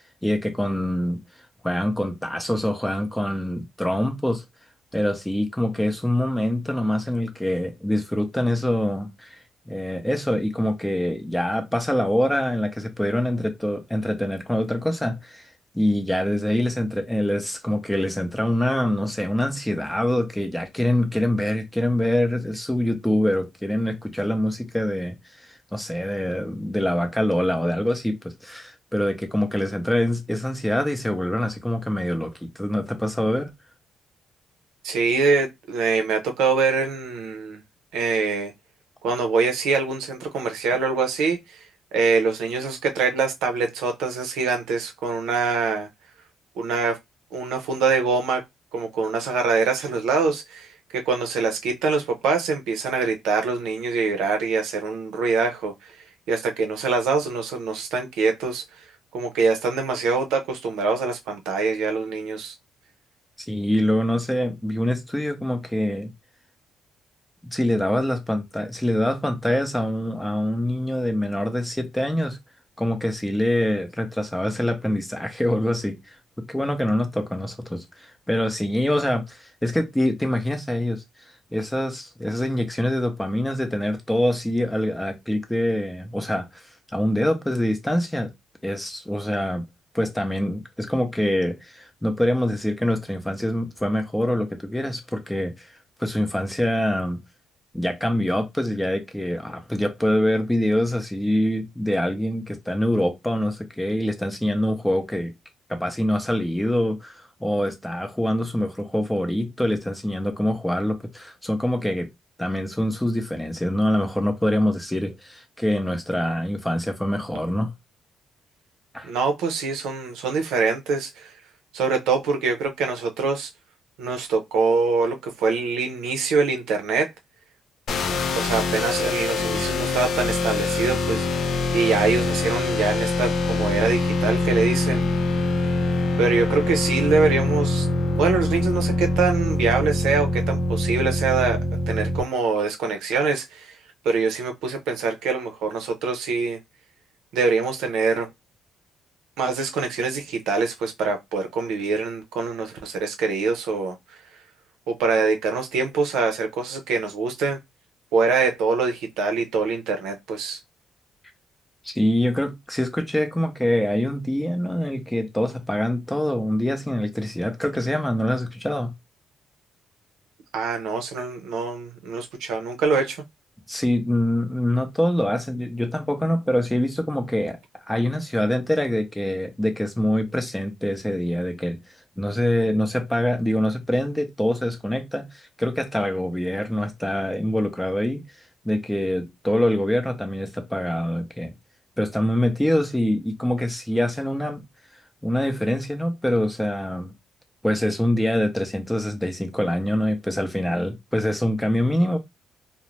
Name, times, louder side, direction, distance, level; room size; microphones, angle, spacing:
voice 1, 0.2-1.2 1.6-4.4 4.9-9.4 9.7-15.5 15.7-33.5 63.5-66.1 67.5-72.4 72.8-81.0 81.5-86.6 86.9-88.3 88.6-89.7 89.9-95.7 96.0-97.2 97.7-105.3 105.7-112.1 112.4-117.7 118.9-119.1 161.8-168.9 173.7-177.6 177.9-181.8 182.2-188.2 188.6-191.5 192.0-194.6 195.2-197.1 197.6-202.2, left 1 dB, 5° left, 0.6 m, -25 dB
voice 2, 34.8-37.6 37.9-38.5 39.0-41.6 41.9-45.9 46.6-47.0 47.3-48.4 48.7-55.7 56.3-58.6 59.1-62.6 119.0-121.3 121.7-123.5 124.0-127.1 128.4-131.3 131.7-135.0 136.2-137.9 138.2-141.6 141.9-143.8 144.0-146.6 147.3-148.3 149.4-154.0 154.9-157.6 158.1-160.6 170.5-173.2, right 4 dB, 90° right, 0.6 m, -24 dB
sound 1, 127.9-142.2, left 2 dB, 65° left, 0.5 m, -24 dB
2.4 x 2.0 x 3.0 m
cardioid pair, 90°, 0 cm